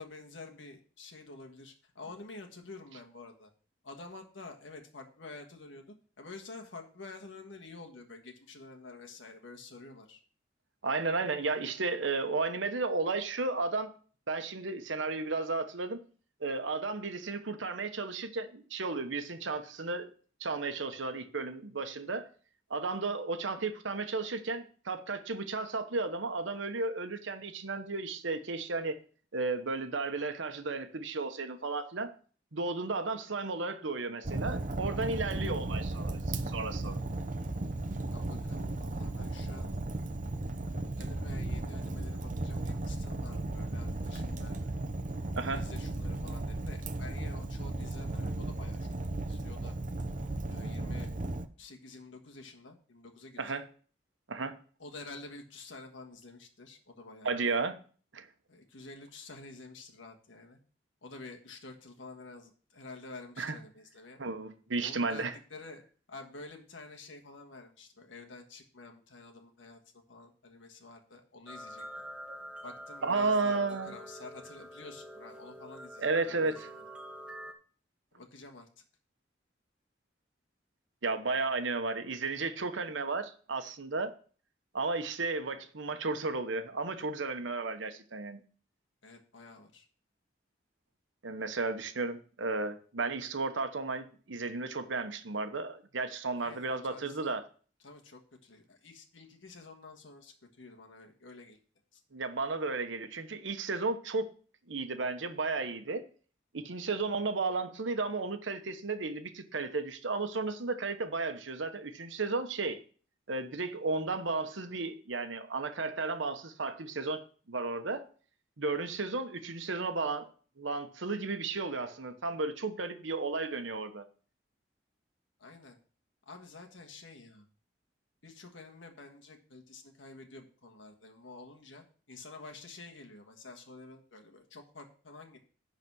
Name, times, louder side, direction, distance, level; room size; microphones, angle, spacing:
voice 1, 0.0-3.5 3.8-10.2 38.1-39.7 41.0-44.8 45.5-49.7 50.5-51.1 51.6-53.6 54.8-57.6 58.5-60.6 61.0-64.2 64.8-65.8 66.1-71.8 72.6-76.8 78.1-78.7 89.0-89.8 96.4-97.4 97.8-101.6 101.9-102.0 125.4-125.8 126.2-127.5 128.2-135.4, left 3 dB, 90° left, 1.6 m, -49 dB
voice 2, 10.8-13.9 14.3-16.0 16.4-20.1 20.4-22.3 22.7-29.0 29.3-32.1 32.5-36.2 36.5-37.0 45.3-45.6 53.4-53.6 54.3-54.6 57.2-57.8 58.1-58.3 63.4-63.6 64.2-65.3 73.0-73.9 76.0-76.7 81.0-84.1 84.7-88.4 91.2-97.4 102.1-104.3 104.7-106.0 106.5-112.8 113.3-118.0 118.6-120.3 120.6-124.0, right 3 dB, 90° right, 1.0 m, -33 dB
Fire, 34.2-51.5, right 2 dB, 40° right, 0.7 m, -35 dB
sound 1, 71.5-77.5, equal, 5° right, 0.9 m, -46 dB
11.0 x 4.1 x 6.1 m
head